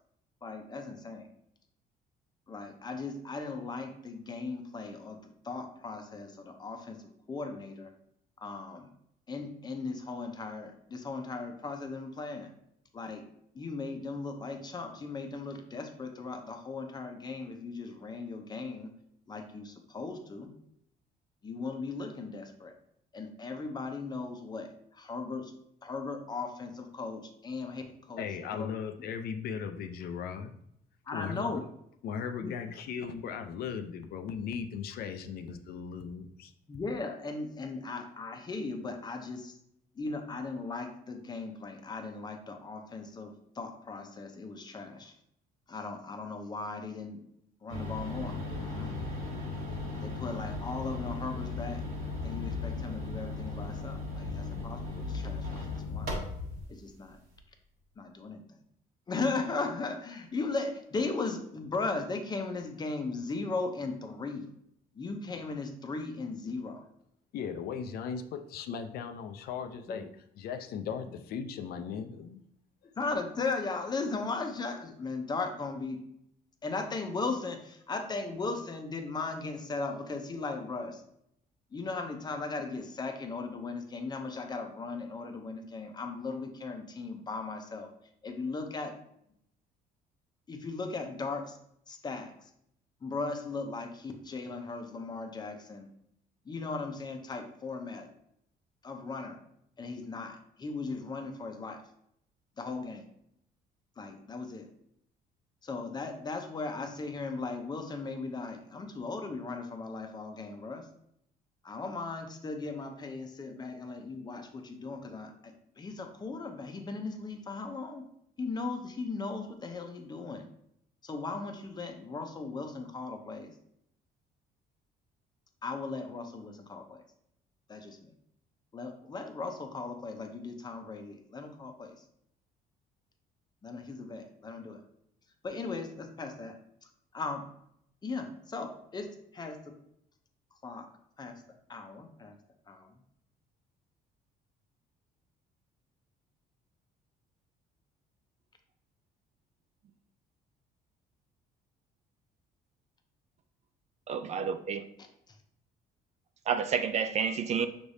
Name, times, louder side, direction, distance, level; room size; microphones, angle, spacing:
voice 1, 0.4-1.3 2.5-5.2 5.4-7.0 7.3-7.9 8.4-8.9 9.3-12.5 12.9-13.2 13.5-18.9 19.3-20.5 21.4-22.7 23.1-24.7 25.0-25.5 25.8-27.8 28.1-28.3 28.5-28.7 31.1-31.6 32.4-32.5 36.7-39.5 40.0-45.1 45.7-47.2 47.6-48.9 50.0-51.8 52.2-56.1 56.7-57.2 58.0-58.4 59.1-64.5 65.0-66.8 69.9-70.0 73.0-76.0 76.6-81.0 81.7-87.9 88.2-88.9 90.5-91.6 91.9-92.3 93.0-95.9 96.5-98.1 98.8-99.4 99.8-101.8 102.6-103.0 104.0-104.7 105.6-110.8 111.6-118.0 118.4-120.4 121.0-123.5 125.6-127.0 127.7-128.0 128.7-132.0 133.6-134.8 135.4-136.6 137.1-137.4 138.0-139.1 139.3-139.7 140.6-140.9 141.2-141.4 141.7-142.3 142.7-142.9, left 3 dB, 25° left, 0.7 m, -37 dB
voice 2, 28.2-30.5 31.1-31.6 32.0-36.5 67.3-72.4, left 7 dB, 65° left, 0.5 m, -38 dB
sound 1, 47.7-56.6, left 3 dB, 70° right, 1.4 m, -36 dB
voice 3, 154.1-154.8 156.5-157.7, right 7 dB, 40° right, 0.4 m, -30 dB
6.0 x 3.3 x 2.7 m
cardioid pair, 110°, 17 cm